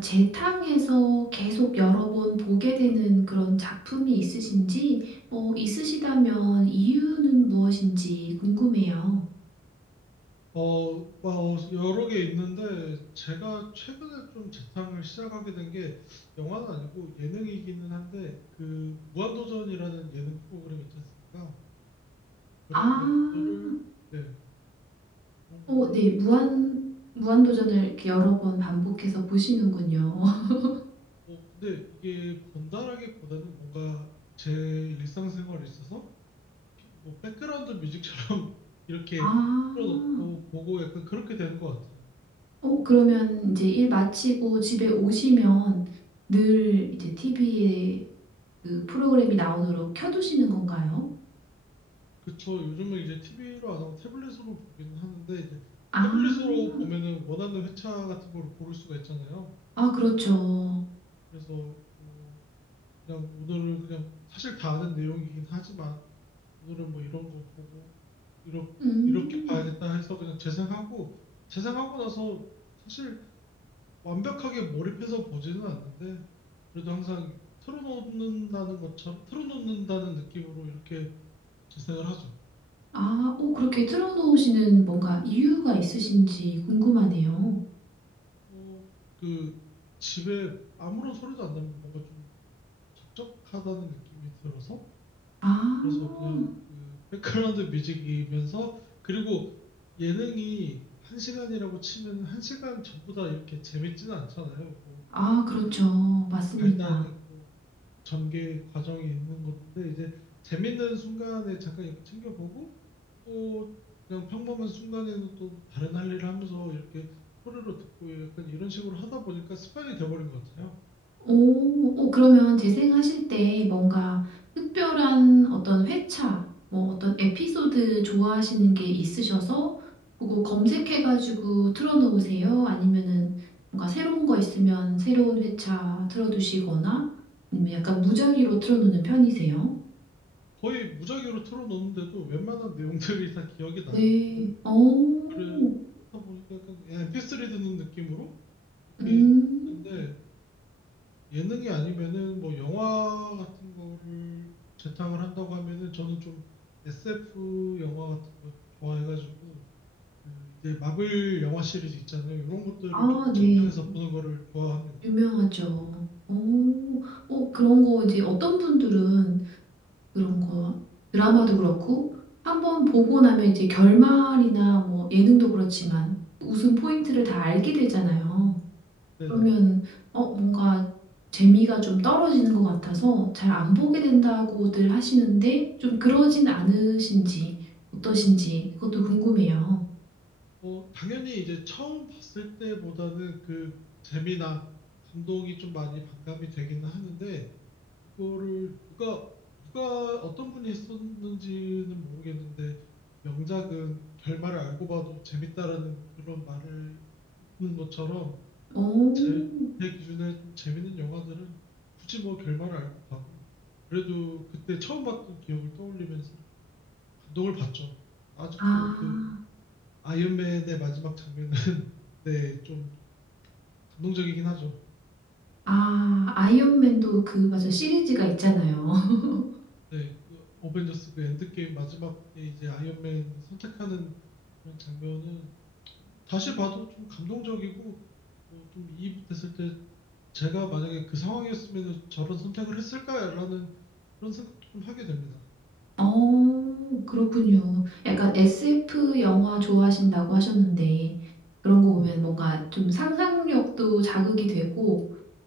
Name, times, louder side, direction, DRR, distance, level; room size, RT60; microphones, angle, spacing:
voice 1, 0.0-9.2 22.7-23.7 25.7-26.8 27.1-30.7 39.2-40.2 42.6-45.8 46.3-48.0 48.6-51.0 55.9-56.8 59.8-60.8 68.8-69.6 82.9-87.6 95.4-96.4 105.1-107.0 121.2-124.4 124.7-126.4 126.7-129.7 130.3-133.3 133.7-137.0 137.5-139.7 143.9-145.7 149.0-149.7 162.9-163.7 165.0-166.0 166.3-169.4 170.1-170.7 171.1-172.0 172.4-176.1 176.4-178.6 179.3-180.8 181.3-187.5 188.0-188.7 188.9-189.8 208.7-209.7 218.6-219.3 225.7-229.4 246.0-251.1 251.6-255.0, right 2 dB, 65° right, -2 dB, 1.3 m, -22 dB
voice 2, 10.5-21.5 22.7-23.8 24.1-24.4 25.5-26.0 31.3-34.1 34.4-36.0 36.8-38.5 38.9-39.3 39.8-42.1 52.4-55.6 56.0-59.5 61.3-62.4 63.1-66.0 66.6-67.9 68.4-68.6 69.1-71.1 71.5-72.4 72.8-73.1 74.0-76.2 76.7-77.3 77.6-81.1 81.7-82.3 88.5-88.8 89.2-89.5 90.0-92.3 93.0-94.8 95.8-99.4 100.0-105.0 105.6-105.7 106.6-107.5 108.1-110.1 110.4-112.7 113.3-113.7 114.1-117.1 117.5-120.7 140.6-144.1 144.4-144.5 145.4-145.7 146.1-148.3 149.1-149.3 149.7-150.1 151.3-156.4 156.8-158.5 158.8-159.6 160.2-165.0 179.2-179.5 190.6-193.7 194.0-194.6 195.1-197.4 198.2-199.2 199.7-202.8 203.2-207.0 207.6-208.4 209.1-209.4 209.8-211.6 212.0-213.4 213.9-216.3 217.3-217.9 218.4-219.2 220.0-221.9 222.2-222.9 224.0-224.8 229.9-234.1 234.6-235.5 236.3-237.9 238.5-239.7 240.3-243.7 244.2-245.4 252.0-252.1, left 3 dB, 55° left, 3 dB, 0.4 m, -34 dB
4.2 x 3.6 x 2.3 m, 0.64 s
head